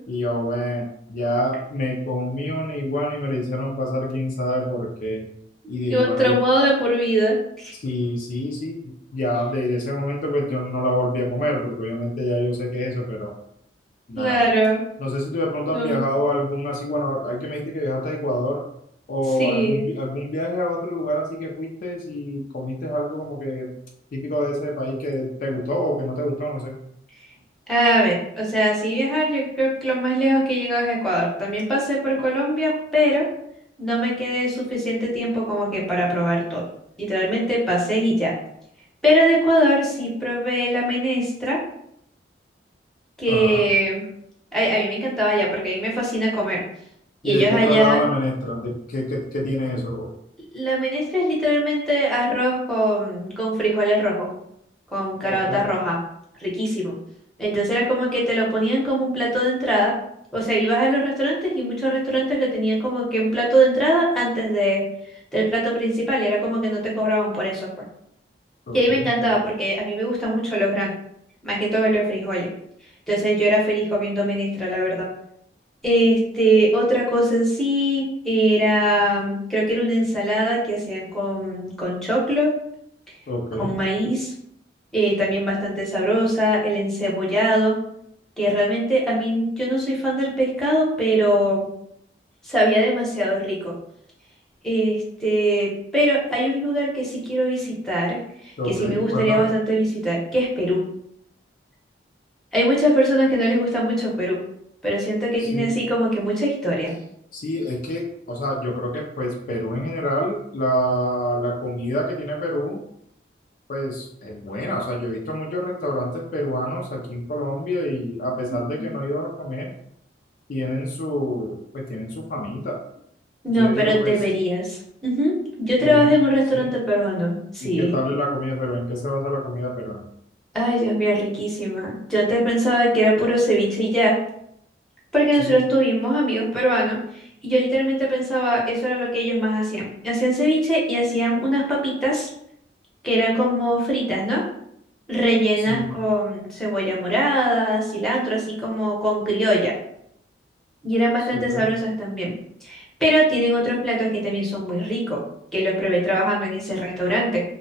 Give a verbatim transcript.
Y yo, bueno, ya me comieron igual y me le hicieron pasar quién sabe por qué. Y de Quedó igual, traumado de por vida. sí, sí, sí, ya desde ese momento pues yo no la volví a comer, porque obviamente ya yo sé qué es eso, pero no. Claro. No sé si tú de pronto has No. viajado a algún así, bueno, hay que me dijiste que viajaste a Ecuador, o algún, vi- Sí. algún viaje a otro lugar así que fuiste y comiste algo como que típico de ese país que te gustó o que no te gustó, no sé. A ver, o sea, si viajar, yo creo que lo más lejos que he llegado es Ecuador. También pasé por Colombia, pero no me quedé suficiente tiempo como que para probar todo. Literalmente pasé y ya. Pero de Ecuador sí probé la menestra, Ajá. que ay, a, mí me encantaba allá, porque a mí me fascina comer. ¿Y Y de ellos qué trataba allá, la menestra? ¿De qué, qué, qué tiene eso? la menestra es literalmente arroz con, con frijoles rojos, con Ok. caraotas rojas, riquísimo. Entonces era como que te lo ponían como un plato de entrada. O sea, ibas a los restaurantes y muchos restaurantes lo tenían como que un plato de entrada antes de, del plato principal y era como que no te cobraban por eso, pues. Y ahí Ok. me encantaba porque a mí me gustan mucho los granos, más que todo los frijoles. Entonces yo era feliz comiendo menestra, la verdad. Este, otra cosa en sí era, creo que era una ensalada que hacían con, con choclo, Ok. con maíz, eh, también bastante sabrosa, el encebollado, que realmente a mí yo no soy fan del pescado, pero sabía demasiado rico. Este, pero hay un lugar que sí quiero visitar, que Ok. sí me gustaría Cuéntame. bastante visitar, que es Perú. Hay muchas personas que no les gusta mucho Perú, pero siento que tiene Sí. así como que mucha historia. Sí, es que, o sea, yo creo que pues Perú en general, la, la comida que tiene Perú, pues es buena. O sea, yo he visto muchos restaurantes peruanos aquí en Colombia y a pesar de que no he ido a comer, tienen su, pues tienen su famita. Yo No, pero digo, pues, deberías. Ujú. Yo trabajé en un sí, restaurante sí. peruano, ¿Y qué tal es sí. la comida peruana? ¿En qué se basa la comida peruana? Ay, Dios mío, riquísima. Yo antes pensaba que era puro ceviche y ya, porque nosotros Sí, tuvimos amigos peruanos y yo literalmente pensaba eso era lo que ellos más hacían. Hacían ceviche y hacían unas papitas que eran como fritas, ¿no? Rellenas sí, con cebolla morada, cilantro, así como con criolla. Y eran bastante súper. sabrosas también. Pero tienen otros platos que también son muy ricos, que los probé trabajando en ese restaurante.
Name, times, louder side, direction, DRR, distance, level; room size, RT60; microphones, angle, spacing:
voice 1, 0.1-5.2 5.7-6.4 7.8-13.3 14.1-14.5 15.0-18.6 19.1-23.7 24.1-26.7 43.3-43.6 47.2-50.1 55.2-55.6 68.7-69.1 83.3-83.7 98.6-99.5 105.4-105.7 107.3-112.8 113.7-119.7 120.5-122.8 123.6-124.2 125.8-126.1 126.5-126.6 127.6-130.0 135.4-135.5 145.7-145.9 151.3-151.7, left 1 dB, 50° left, 0 dB, 0.4 m, -26 dB
voice 2, 5.9-7.4 7.6-7.7 14.1-14.8 15.7-16.0 19.4-19.8 27.7-33.2 33.8-36.7 37.0-38.3 39.0-41.6 43.2-44.0 44.5-46.6 47.2-48.0 50.5-54.3 54.9-56.0 56.4-56.9 57.4-59.9 60.3-64.8 65.3-67.7 68.7-70.9 71.4-72.5 73.1-75.1 75.8-82.5 83.6-84.3 84.9-87.7 88.4-91.7 92.4-93.7 94.6-100.8 102.5-104.4 104.8-106.9 118.8-118.9 123.4-128.0 130.5-134.2 135.1-137.0 137.4-142.3 143.0-144.4 145.1-149.7 150.8-152.3 152.6-155.2 155.5-157.4, right 1 dB, ahead, -4 dB, 0.7 m, -21 dB
2.7 x 2.1 x 2.7 m, 0.72 s
head